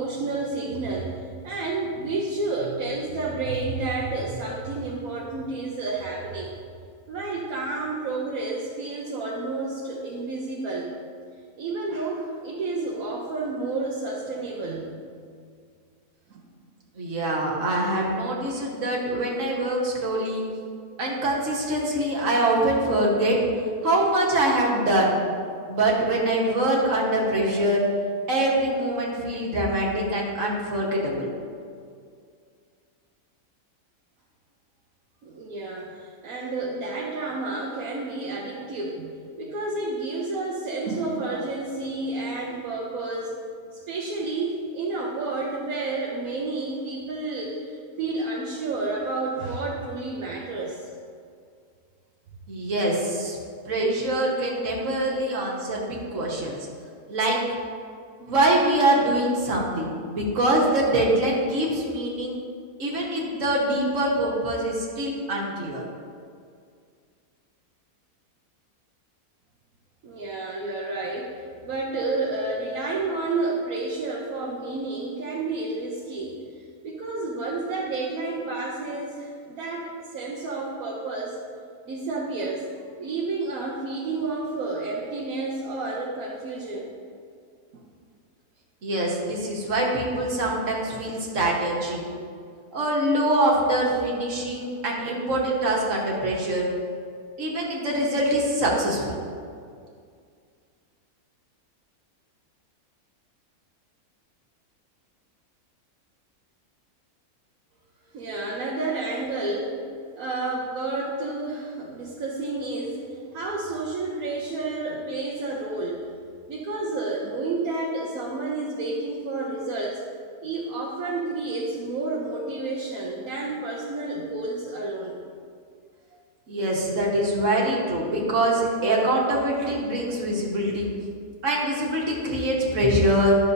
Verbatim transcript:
emotional signal, and which uh, tells the brain that uh, something important is uh, happening. While calm progress feels almost invisible, even though it is often more sustainable. Yeah, I have noticed that when I work slowly and consistently, I often forget how much I have done. But when I work under pressure, every moment feels dramatic and unforgettable. Yeah, and uh, that drama can be addictive because it gives a sense of urgency and purpose, especially in a world where many people feel unsure about what truly matters. Yes, pressure can temporarily answer big questions like why we are doing something because the deadline gives meaning even if the deeper purpose is still unclear. Yeah, you are right. But uh, uh, relying on pressure for meaning can be risky because once the deadline passes, that sense of purpose disappears, leaving a feeling of uh, emptiness or confusion. Yes, this is why people sometimes feel strategy or low after finishing an important task under pressure, even if the result is successful. Yeah, another angle uh, worth uh, discussing is how social pressure plays a role. Because uh, knowing that someone is waiting for results, it often creates more motivation than personal goals alone. Yes, that is very true because accountability brings visibility and visibility creates pressure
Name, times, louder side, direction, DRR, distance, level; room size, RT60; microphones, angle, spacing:
voice 1, 0.0-6.5 7.1-10.9 11.6-15.0 16.3-16.4 35.2-43.4 43.7-50.9 70.0-71.4 71.6-76.5 76.8-81.4 81.8-82.7 83.0-86.9 87.7-87.8 108.1-109.8 110.2-116.0 116.5-120.0 120.4-125.2, right 3 dB, 75° right, -5 dB, 1.3 m, -30 dB
voice 2, 17.0-20.4 21.0-23.4 23.8-25.2 25.7-27.8 28.3-31.3 52.5-53.4 53.7-56.6 57.1-57.4 58.2-62.4 62.8-65.8 88.8-92.1 92.7-96.7 97.4-99.2 126.5-130.9 131.4-133.4, right 1 dB, 55° right, -3 dB, 1.7 m, -24 dB
12.0 x 6.5 x 2.7 m, 2.2 s
omnidirectional pair, 1.6 m